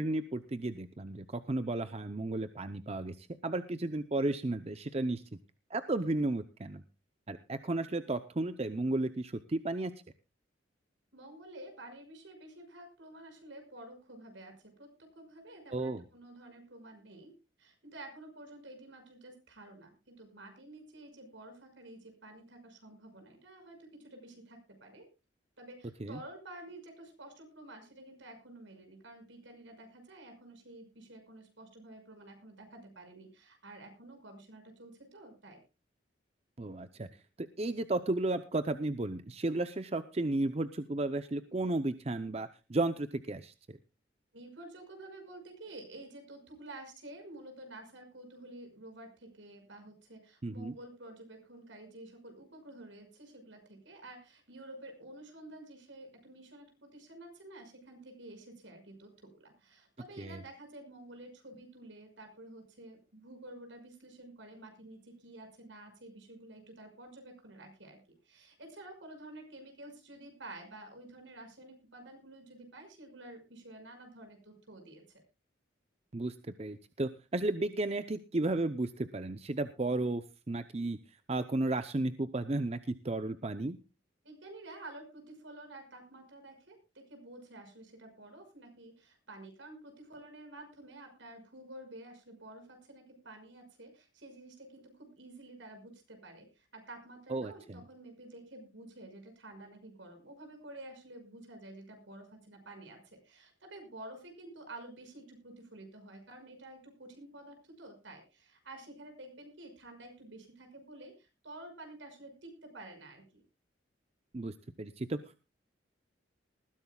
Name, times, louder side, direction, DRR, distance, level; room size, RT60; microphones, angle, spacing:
voice 1, 0.0-5.2 5.7-6.8 7.3-9.9 15.7-16.0 26.0-26.2 36.6-37.1 37.6-43.8 50.4-50.7 60.2-60.4 76.1-81.0 81.3-83.8 97.3-97.8 114.3-115.2, right 2 dB, 30° right, 11 dB, 0.6 m, -34 dB
voice 2, 11.1-17.3 17.6-25.1 25.6-35.6 44.3-75.2 84.2-113.4, right 1 dB, 80° right, 5 dB, 5.8 m, -50 dB
20.0 x 15.0 x 2.3 m, 0.30 s
head